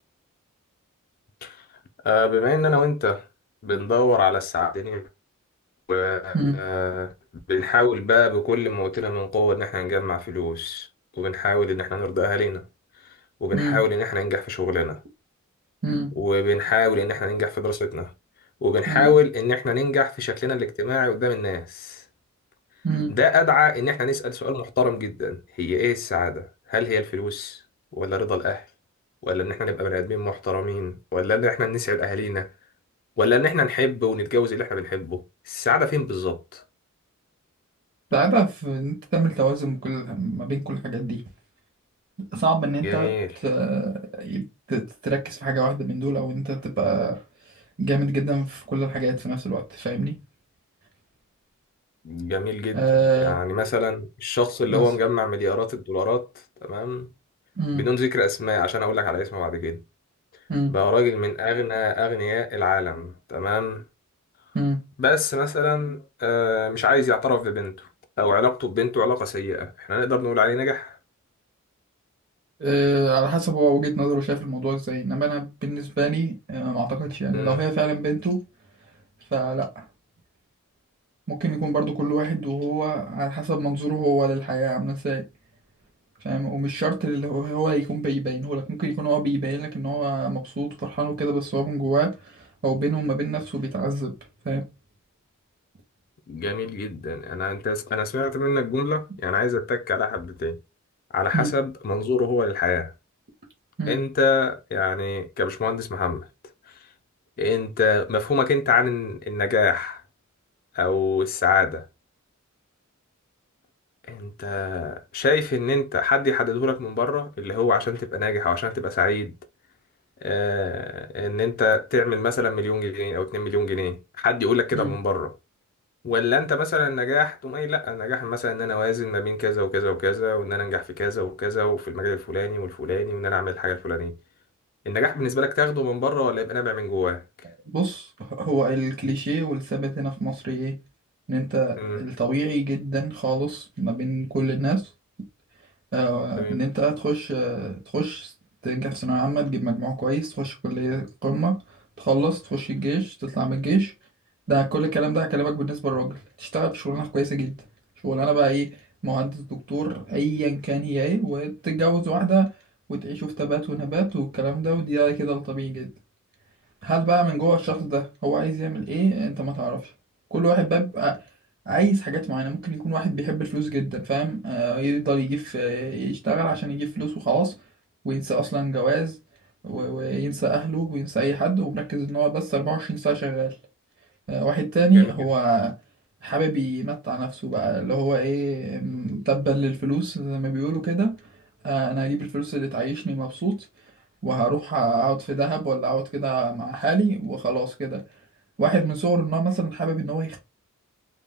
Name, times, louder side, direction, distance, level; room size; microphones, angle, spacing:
voice 1, 2.0-3.2 3.6-5.0 5.9-7.1 7.5-10.9 11.2-12.6 13.4-15.0 16.2-18.1 18.6-22.0 23.1-27.6 28.0-28.6 29.2-32.5 33.2-35.2 35.5-36.6 42.8-43.3 52.0-52.8 53.2-56.3 56.6-57.1 57.7-59.8 60.7-63.8 65.0-67.9 68.2-71.0 77.3-77.6 96.3-100.6 101.1-102.9 103.9-106.2 107.4-110.0 110.7-111.8 114.1-119.3 120.2-125.3 126.0-134.1 134.9-137.2 141.8-142.0 146.4-146.6 184.9-185.1, left 4 dB, 45° left, 0.3 m, -24 dB
voice 2, 38.1-41.2 42.3-43.1 43.4-47.2 47.8-50.2 52.7-53.4 54.7-54.8 57.6-57.9 60.5-60.7 64.5-64.8 72.6-78.4 79.3-79.8 81.3-85.3 86.2-94.1 94.4-94.7 101.3-101.5 103.8-104.0 124.7-124.9 137.7-140.8 141.3-144.9 145.9-148.3 148.6-151.6 152.0-153.9 154.5-157.5 158.0-158.7 159.0-162.5 162.9-165.9 166.8-169.9 170.3-171.2 171.7-177.5 178.0-179.2 179.6-183.5 184.3-185.7 186.2-191.2 191.6-193.6 194.2-198.0 198.6-200.4, right 3 dB, 45° right, 0.5 m, -24 dB
2.1 x 2.0 x 3.3 m
head